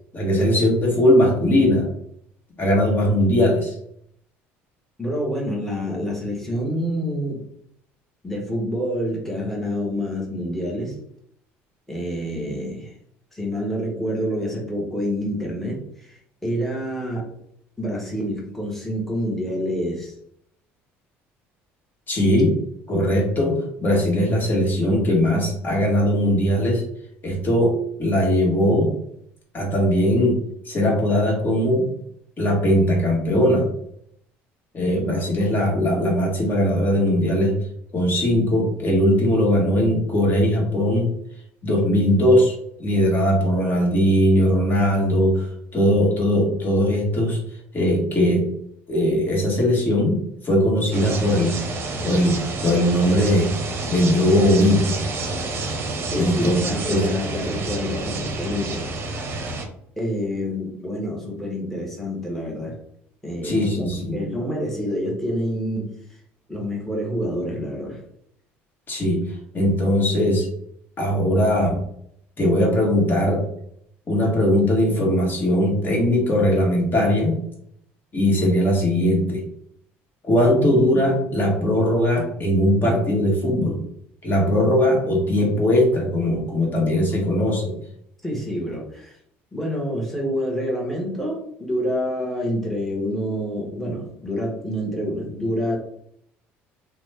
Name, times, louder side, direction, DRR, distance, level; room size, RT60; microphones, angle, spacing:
voice 1, 0.1-1.9 2.6-3.8 22.1-22.5 22.9-26.8 27.2-27.7 28.0-28.9 29.5-30.4 30.7-31.9 32.4-33.7 34.7-37.5 37.9-41.1 41.6-42.5 42.8-45.4 45.7-47.4 47.7-48.4 48.9-51.6 52.0-53.5 53.9-55.0 56.2-57.1 63.4-64.2 68.9-69.2 69.5-70.5 71.0-71.8 72.4-73.4 74.1-77.4 78.1-79.4 80.2-83.8 84.2-87.7, equal, 35° left, -1 dB, 1.3 m, -19 dB
voice 2, 5.0-7.4 8.2-11.0 11.9-12.9 13.3-17.3 17.8-20.1 56.1-58.9 60.0-62.7 63.2-63.8 64.1-65.9 66.5-68.0 88.2-89.2 89.5-95.8, equal, 5° left, -3 dB, 1.1 m, -27 dB
sound 1, 50.9-59.7, right 2 dB, 45° right, 0.6 m, -29 dB
2.9 x 2.1 x 3.4 m, 0.72 s
supercardioid pair, 80°, 6 cm